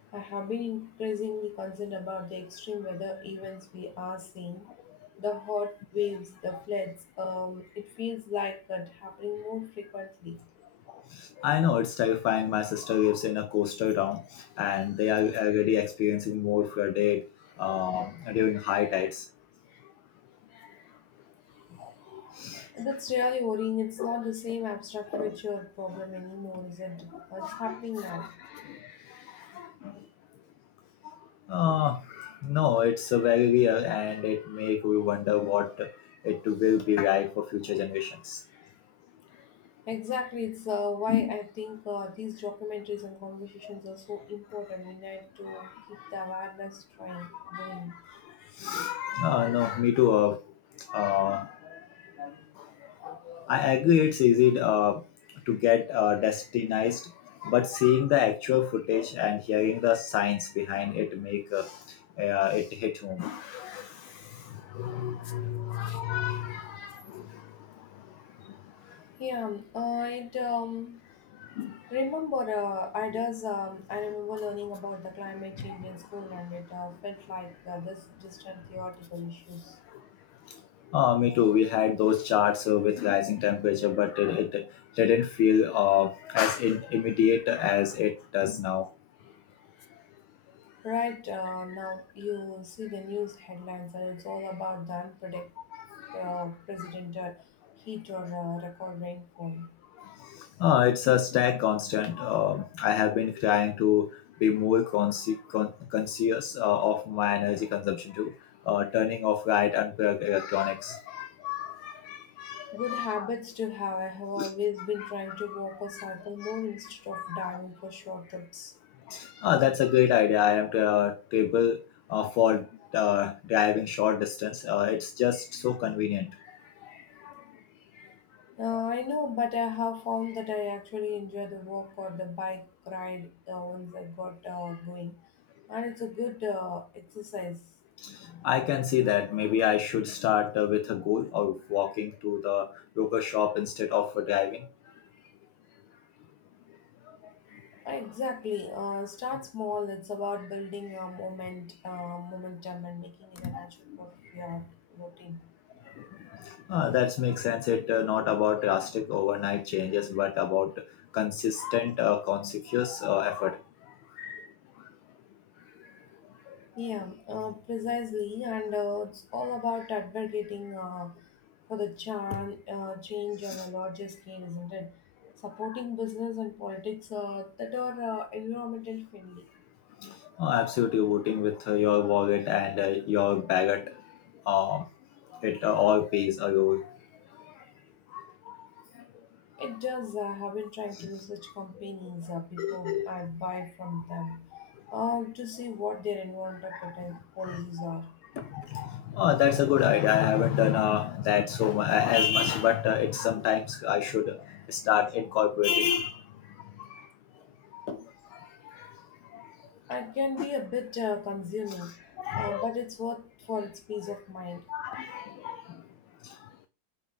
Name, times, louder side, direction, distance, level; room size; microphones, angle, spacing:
voice 1, 0.1-4.7 5.2-10.4 20.5-20.8 22.0-28.4 39.9-48.5 55.4-55.5 60.8-60.9 64.9-65.4 65.7-65.8 68.8-71.0 71.9-79.8 90.8-95.5 96.1-97.4 97.9-99.7 100.2-100.3 105.5-105.6 112.7-118.7 126.4-127.2 127.9-128.1 128.6-135.1 135.7-137.6 145.0-145.1 147.5-155.4 159.9-160.0 165.7-165.9 166.8-171.2 171.7-174.9 175.4-179.5 189.6-194.5 194.9-198.5 204.5-204.6 207.9-208.0 208.7-208.9 209.9-214.7, left 6 dB, 60° left, 1.2 m, -35 dB
voice 2, 11.1-17.2 17.6-19.3 21.8-22.7 24.0-24.1 27.1-27.7 28.1-29.9 31.5-35.9 36.2-38.4 41.1-41.3 45.5-46.1 47.1-48.0 48.5-50.4 50.9-51.8 52.2-52.7 53.0-55.0 55.5-57.1 57.4-67.4 68.4-68.5 71.4-71.8 75.7-75.8 80.9-84.7 84.9-88.9 91.8-91.9 95.7-96.4 96.8-96.9 100.1-104.1 104.4-108.3 108.7-113.3 114.4-114.5 115.0-115.6 115.9-116.6 117.1-117.5 119.1-121.8 122.1-122.7 122.9-126.3 127.2-127.3 138.0-144.7 153.5-153.6 155.9-160.8 161.1-163.6 164.2-164.5 173.4-173.7 175.7-175.8 180.0-184.0 184.5-184.9 185.4-186.9 188.1-188.6 190.9-191.1 192.6-193.1 194.2-194.3 196.7-196.9 197.4-197.6 198.5-204.4 204.7-206.2 206.8-207.1 207.7-207.9 208.8-208.9 209.3-209.5 211.7-212.6 214.7-215.6 216.2-216.4, left 11 dB, 80° left, 1.4 m, -27 dB
6.3 x 5.6 x 3.4 m
omnidirectional pair, 2.3 m